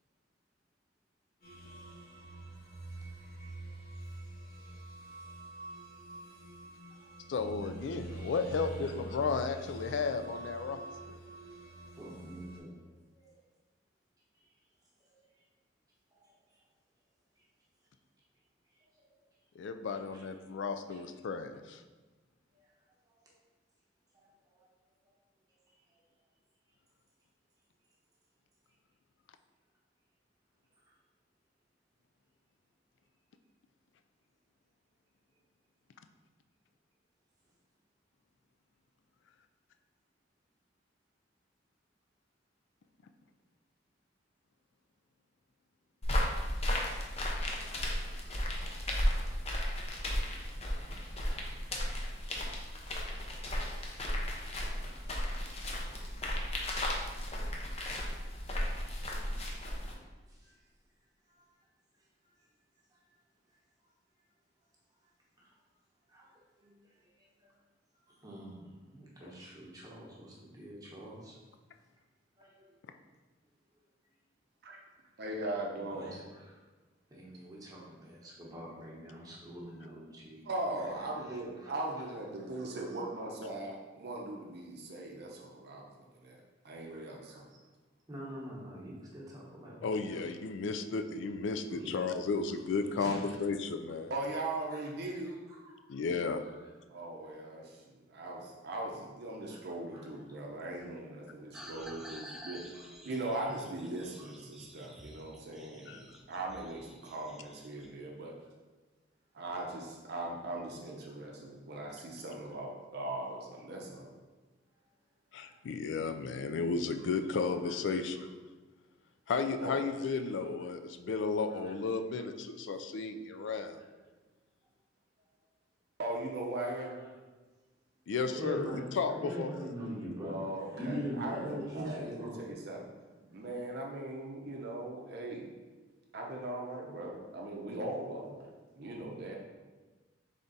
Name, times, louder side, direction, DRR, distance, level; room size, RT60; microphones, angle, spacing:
sound 1, 1.4-12.6, right 1 dB, 55° left, 1.1 m, -46 dB
voice 1, 7.3-10.8 11.1-11.2 19.6-21.8 69.2-69.3 89.8-94.1 95.9-96.4 105.9-106.0 115.3-118.3 119.3-123.8 128.1-129.5, left 4 dB, 75° left, 9 dB, 0.3 m, -33 dB
voice 2, 12.0-12.8 13.1-13.3 16.1-16.3 19.0-19.1 19.9-20.2 20.9-21.0 23.2-23.3 24.1-24.3 24.5-24.7 47.1-47.2 59.3-59.4 60.3-60.5 66.1-66.7 67.2-67.5 68.1-71.4 72.4-72.7 75.9-76.5 77.1-80.4 80.8-81.7 86.9-87.4 88.1-90.2 91.7-92.0 93.0-93.3 96.4-96.6 99.9-100.1 102.0-102.1 102.4-102.5 102.7-102.8 104.2-104.3 115.5-115.6 117.4-117.7 118.1-118.2 120.0-120.1 121.5-121.7 122.1-122.2 123.8-123.9 126.6-126.7 128.3-130.4 130.7-132.6, equal, 20° right, -5 dB, 1.0 m, -44 dB
sound 2, 46.0-60.0, left 1 dB, 35° left, 0.7 m, -34 dB
voice 3, 75.2-76.2 80.4-87.5 94.1-95.3 96.9-102.6 103.0-108.3 109.3-114.2 119.6-119.8 126.0-127.0 130.2-132.9 133.3-135.5 136.1-138.5 138.8-139.4, right 2 dB, 60° right, -1 dB, 0.6 m, -39 dB
sound 3, 101.5-107.9, equal, 5° right, 0.4 m, -51 dB
3.8 x 3.5 x 4.0 m, 1.2 s
head